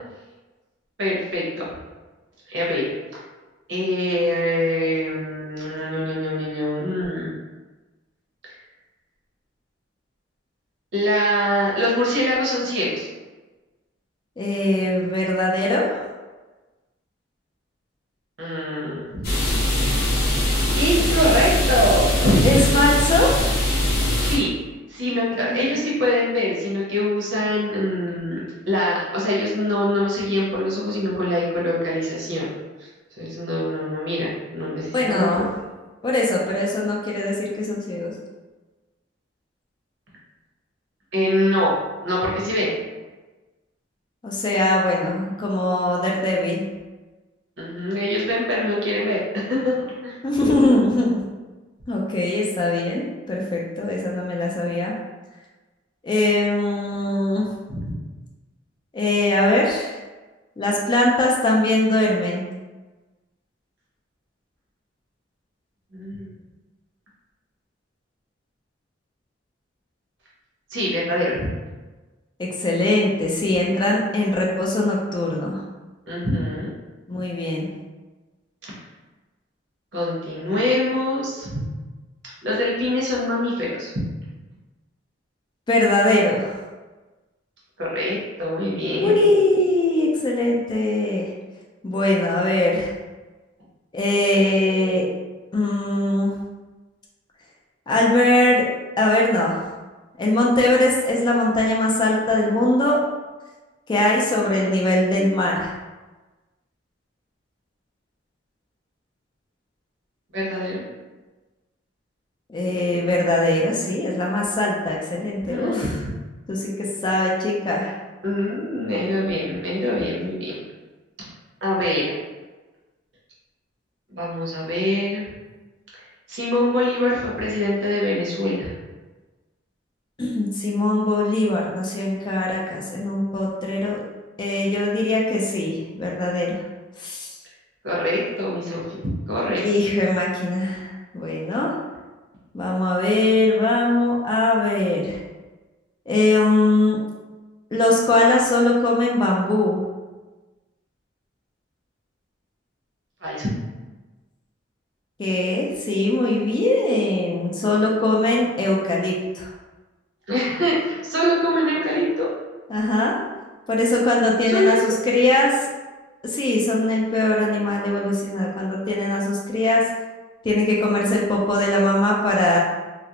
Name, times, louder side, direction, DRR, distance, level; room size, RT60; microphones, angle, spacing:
voice 1, 1.0-1.7 2.5-3.2 3.7-7.3 10.9-13.1 18.4-19.2 20.7-22.6 24.2-24.5 24.9-32.5 33.2-35.4 41.1-41.8 42.0-42.8 47.6-49.8 50.0-50.1 57.7-57.9 65.9-66.3 70.7-71.4 76.1-76.7 79.9-81.7 82.4-84.1 87.8-89.2 110.3-110.8 115.4-115.9 118.2-120.6 121.6-122.1 124.1-125.3 126.3-128.7 137.8-139.6 153.2-153.5 160.3-162.3 164.5-164.9, left 1 dB, 65° right, -5 dB, 0.8 m, -23 dB
voice 2, 14.4-16.0 22.4-23.6 25.3-25.7 34.9-35.5 36.0-38.1 44.2-46.6 50.2-51.2 51.9-54.9 56.0-57.5 58.9-60.0 60.6-62.5 72.4-75.6 77.1-77.7 85.7-86.6 89.0-91.3 91.8-92.9 93.9-95.0 95.5-96.3 97.9-98.7 99.0-99.6 100.2-103.0 103.9-105.7 112.5-115.9 116.5-118.0 130.2-134.0 134.4-136.6 137.0-137.4 139.5-141.8 142.5-145.2 146.1-147.0 147.7-149.8 155.2-159.5 162.7-163.2 163.7-165.6 166.2-169.8 170.4-172.6, left 2 dB, 25° left, -2 dB, 0.3 m, -21 dB
sound 1, 19.2-24.4, left 1 dB, 50° left, 0.7 m, -21 dB
2.3 x 2.0 x 2.8 m, 1.2 s
head